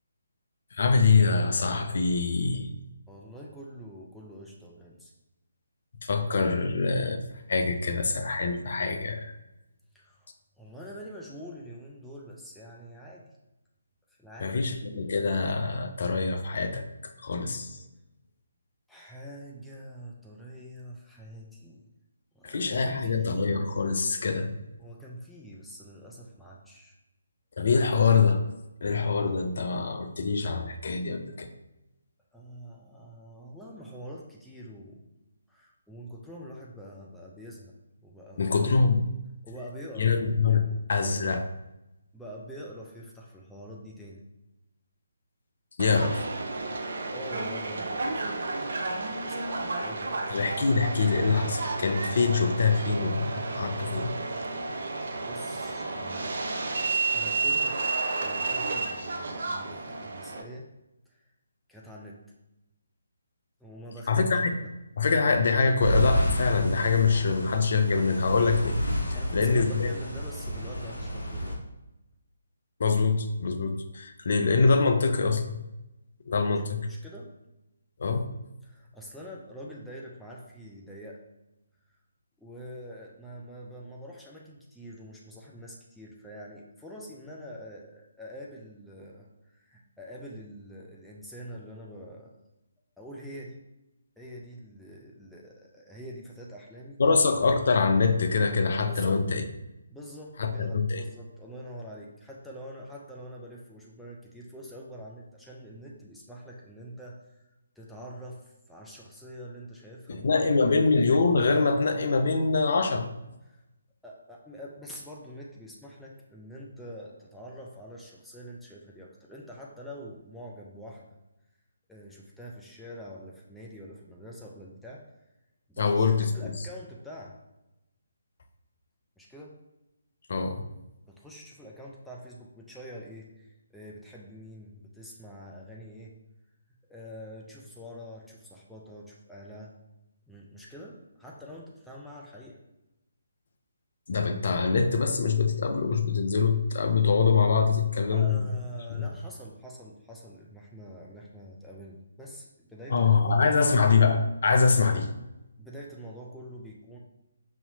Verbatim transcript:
عامل ايه يا صاحبي؟ والله كله كله قشطة يا برنس. تفكر آه، في حاجة كده، سرحان في حاجة. والله انا بالي مشغول اليومين دول بس يعني عادي في العادي. مفيش حاجة كده طرية في حياتك خالص؟ حاجة طرية في حياتي. مفيش هو أي كان حاجة فيه طرية خالص كده؟ هو كان فيه بس للأسف ما عادش. طب ايه الحوار ده؟ ايه الحوار ده؟ انت ما قلتليش عن الحكاية دي قبل كده. آه والله هم حوارات كتير و... ومن كترهم الواحد بقى بقى بيزهق من وبقى كترهم. وبقى يا بيقرف نهار أزرق. بقى بيقرف يفتح في الحوارات دي تاني. يا اه والله بجد. طب احكي لي احكي لي ايه اللي حصل؟ كانت فين؟ شفتها فين؟ وقعدت فين؟ بص انا انا كل حياتي ال- ال- النسائيه كانت على النت وما على فكرة بختمش حاجة- منها. على فكرة حاجة- دي حاجة كويسة. لا فعلا دي حاجة مش محدش يخجل منها. هقول لك ليه. انا كنت لأن زمان بخجل زمان من ده بس دلوقتي ما عدتش بخجل منه. مظبوط مظبوط. ليه؟ لأن ده المنطقي أصلا. ده المنطقي. مش كده؟ أه. اصل انا راجل دايره معارفي ضيقه وما ما ب- ما بروحش اماكن كتير ومش مصاحب ناس كتير فيعني فرصي ان انا أ- اقابل اقابل ال- الانسانه اللي انا ب- اقول هي دي هي دي ال- ال- هي دي فتاة احلامي. فرصك أكتر على النت كده كده، حتى لو أنت بالظبط. إيه. بالظبط حتى لو جدع أنت إيه. بالظبط الله ينور عليك. حتى لو انا حتى لو انا بلف وبشوف بنات كتير فرصي اكبر على النت عشان النت بيسمح لك ان انت تتعرف على الشخصية اللي انت شايفها تنقي ما ممكن. بين مليون غير ما تنقي ما بين عشرة. أ- أ- بس برضو النت بيسمح لك ان انت تتعرف على الشخصية اللي انت شايفها دي اكتر. انت حتى لو معجب بواحدة آه، شفتها في الشارع ولا في النادي ولا في المدرسة ولا البتاع أو بتخش ورك تشوف سبيس. الاكونت بتاعها. مش كده؟ أه. بتخش تشوف الاكونت بتاع الفيسبوك بتشير ايه، آه، بتحب مين، بتسمع اغاني ايه، آه، تشوف صورها، تشوف صحباتها، تشوف اهلها. م- مش كده حتى لو انت بتتعامل معاها على الحقيقة. ده بتاع النت بس، مش بتتقابلوا؟ مش بتنزلوا تتقابلوا تقعدوا مع بعض تتكلموا؟ آه لا حصل حصل حصل ان احنا ان احنا اتقابلنا بس بداية اه، الموضوع عايز كله اسمع دي بقى، عايز اسمع دي. بداية الموضوع كله بيكون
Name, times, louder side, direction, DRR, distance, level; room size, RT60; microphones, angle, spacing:
voice 1, 0.7-2.7 6.0-7.2 7.5-9.4 14.4-17.8 22.4-24.5 27.6-28.4 28.8-31.5 38.4-39.0 40.0-41.4 45.8-46.3 50.3-54.1 64.1-64.5 65.0-69.9 72.8-75.6 76.3-76.9 78.0-78.3 97.0-99.4 100.4-101.0 110.1-113.1 125.8-126.5 130.3-130.6 144.1-148.4 148.9-149.1 152.9-155.1, left 4 dB, 55° left, 7 dB, 0.5 m, -24 dB
voice 2, 3.1-5.1 9.9-10.3 10.6-13.3 14.2-14.7 18.9-21.9 22.3-23.4 24.8-26.9 32.3-35.1 35.5-37.7 38.0-38.5 39.4-40.2 40.7-41.2 42.1-44.2 46.9-49.5 49.8-50.3 55.3-56.5 57.1-57.9 58.2-60.7 61.1-61.2 61.7-62.3 63.6-64.3 64.6-64.7 69.1-71.7 76.8-77.4 78.6-81.2 82.4-92.4 93.0-93.6 94.2-97.0 98.9-99.2 99.9-107.4 107.8-110.8 113.4-113.6 114.0-121.2 121.9-125.1 125.7-127.4 129.2-129.6 131.1-136.2 136.9-139.7 140.3-142.6 148.1-153.8 155.6-157.0, equal, 5° left, -4 dB, 0.5 m, -45 dB
Subway metro underground, 45.8-60.4, right 3 dB, 55° right, 0.5 m, -32 dB
sound 1, 65.8-71.6, equal, 80° left, 1.0 m, -30 dB
5.5 x 2.8 x 2.7 m, 0.94 s
figure-of-eight pair, 145°, 0 cm